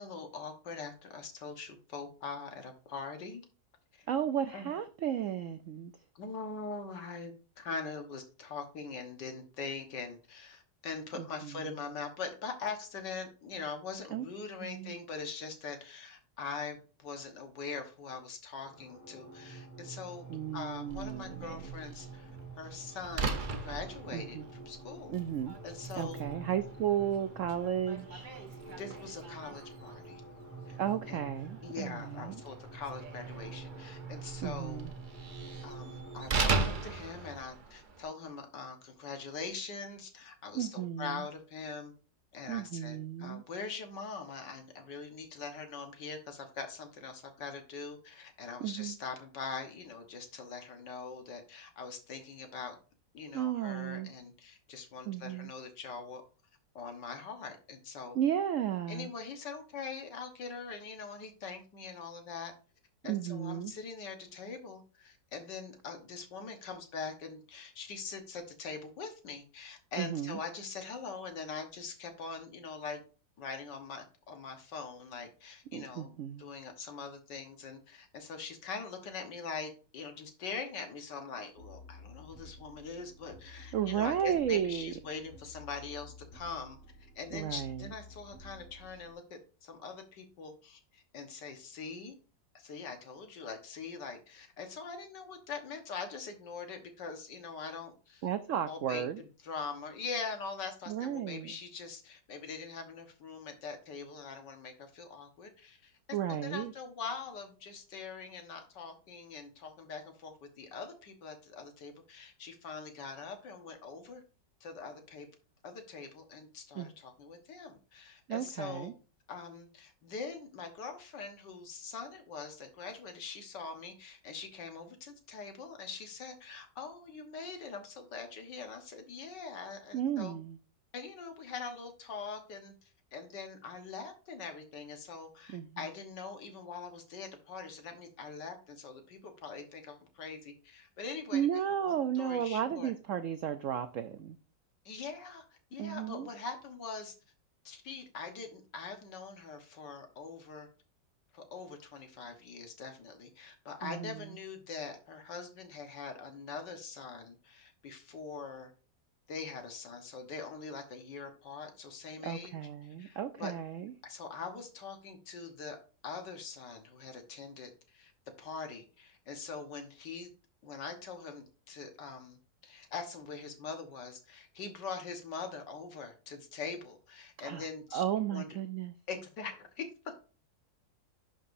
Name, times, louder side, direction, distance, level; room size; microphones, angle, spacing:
voice 1, 0.0-3.4 4.0-4.1 4.5-4.7 6.2-20.3 20.5-22.3 22.6-25.1 25.6-26.3 28.8-30.2 30.7-30.8 31.1-31.2 31.6-34.9 35.6-41.9 42.3-52.8 53.1-56.2 56.8-58.2 58.9-62.5 63.0-73.0 73.4-86.8 87.2-92.2 92.5-98.3 98.7-105.9 106.3-114.2 114.6-115.3 115.6-118.9 119.3-130.3 130.9-141.4 141.8-142.9 144.9-145.4 145.7-147.1 147.6-150.7 151.3-158.7 159.3-162.5 162.8-163.5 164.0-165.8 166.0-168.1 168.4-170.3 170.6-178.0 178.3-178.5 179.1-180.1, left 5 dB, 70° left, 1.9 m, -43 dB
voice 2, 4.1-5.9 11.2-11.7 14.1-14.3 14.6-15.0 20.3-21.7 24.1-24.5 25.1-25.6 26.0-28.3 30.8-32.4 34.4-34.9 40.5-41.3 42.5-43.4 48.6-49.0 53.3-54.1 55.1-55.5 58.1-59.1 63.1-63.7 70.0-70.4 75.7-76.4 83.7-84.9 87.3-87.9 98.2-99.2 100.9-101.6 106.1-106.7 116.7-116.9 118.3-118.9 129.9-130.6 135.5-135.8 141.3-144.4 145.8-146.3 153.8-154.4 162.2-163.9 177.4-177.7 177.9-178.9, right 10 dB, 90° right, 0.6 m, -34 dB
sound 1, 18.6-36.6, right 3 dB, 10° left, 1.1 m, -47 dB
Slam, 20.9-38.0, right 3 dB, 50° right, 0.6 m, -39 dB
sound 2, 81.5-89.1, left 2 dB, 45° left, 4.2 m, -52 dB
11.0 x 5.0 x 2.6 m
omnidirectional pair, 2.0 m